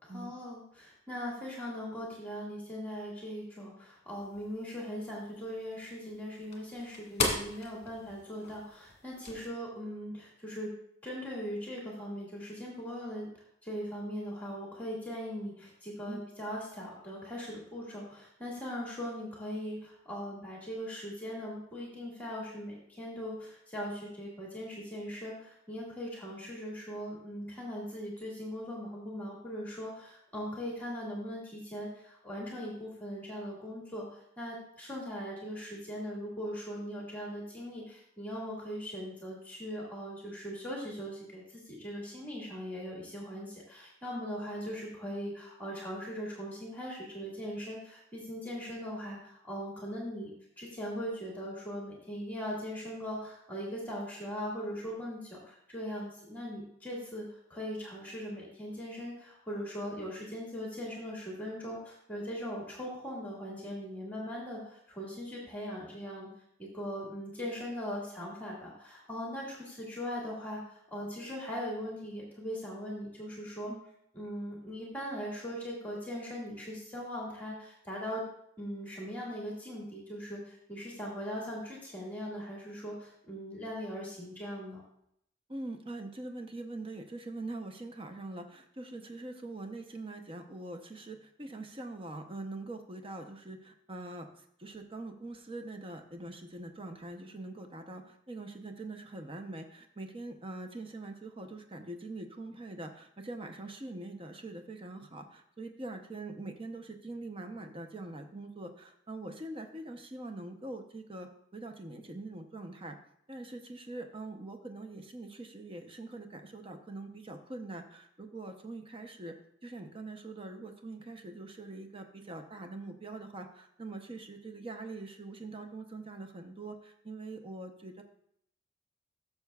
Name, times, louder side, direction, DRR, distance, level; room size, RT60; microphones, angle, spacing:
voice 1, 0.0-10.7 11.0-13.3 13.6-50.3 50.6-66.3 66.6-73.7 74.1-78.2 78.6-84.8, equal, 10° left, -4 dB, 1.8 m, -40 dB
sound 1, 4.1-9.5, left 3 dB, 35° left, 1.6 m, -39 dB
voice 2, 85.5-113.0 113.3-119.3 119.6-128.0, right 2 dB, 30° right, 6 dB, 0.7 m, -43 dB
13.0 x 6.7 x 2.3 m, 0.72 s
head